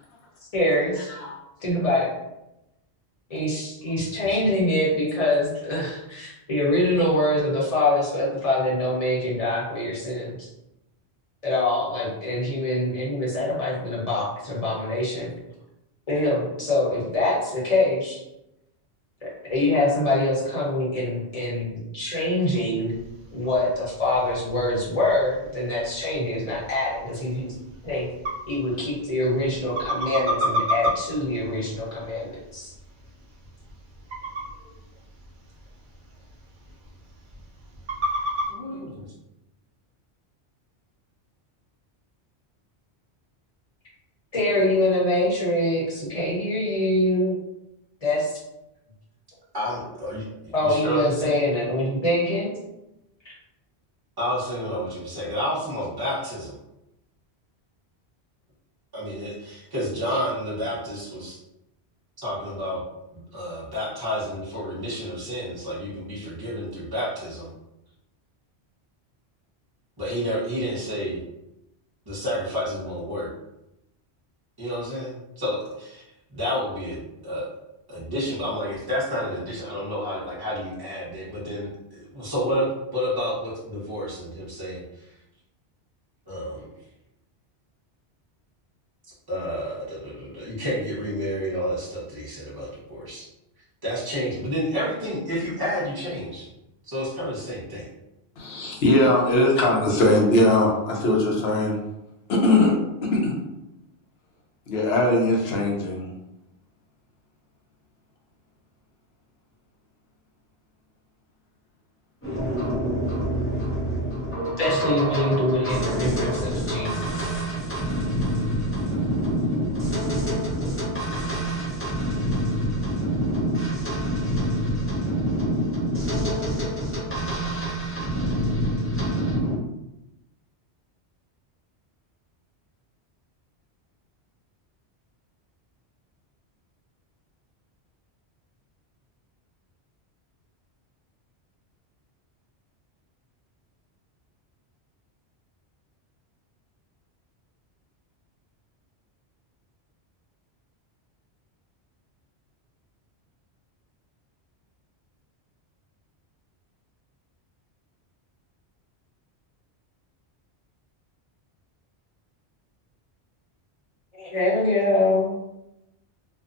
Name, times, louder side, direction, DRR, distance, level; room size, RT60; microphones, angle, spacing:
voice 1, 0.5-1.2 1.6-2.1 3.3-10.5 11.4-15.3 16.1-18.2 19.2-22.9 23.3-27.5 27.8-28.1 28.5-32.2 32.5-32.7 44.3-47.3 48.0-48.4 50.5-52.5 114.6-116.9 117.2-117.3 164.2-165.3, left 1 dB, 35° left, -6 dB, 1.0 m, -24 dB
voice 2, 1.1-1.4 98.4-101.8 102.3-102.7 103.1-103.4 104.7-106.1, left 1 dB, 65° left, -1 dB, 0.9 m, -20 dB
sound 1, 22.9-38.5, equal, 55° right, 0.6 m, -34 dB
voice 3, 38.5-39.1 49.5-50.3 50.6-51.3 54.2-56.6 58.9-61.4 62.2-62.8 63.3-67.5 70.0-71.2 72.1-73.3 74.6-76.0 76.3-77.5 77.9-85.1 86.3-86.6 89.3-93.3 93.8-96.5 96.8-97.9, equal, 20° right, -7 dB, 0.8 m, -30 dB
sound 2, 112.2-129.6, equal, 15° left, 0.7 m, -26 dB
2.6 x 2.2 x 2.5 m, 0.89 s
omnidirectional pair, 1.1 m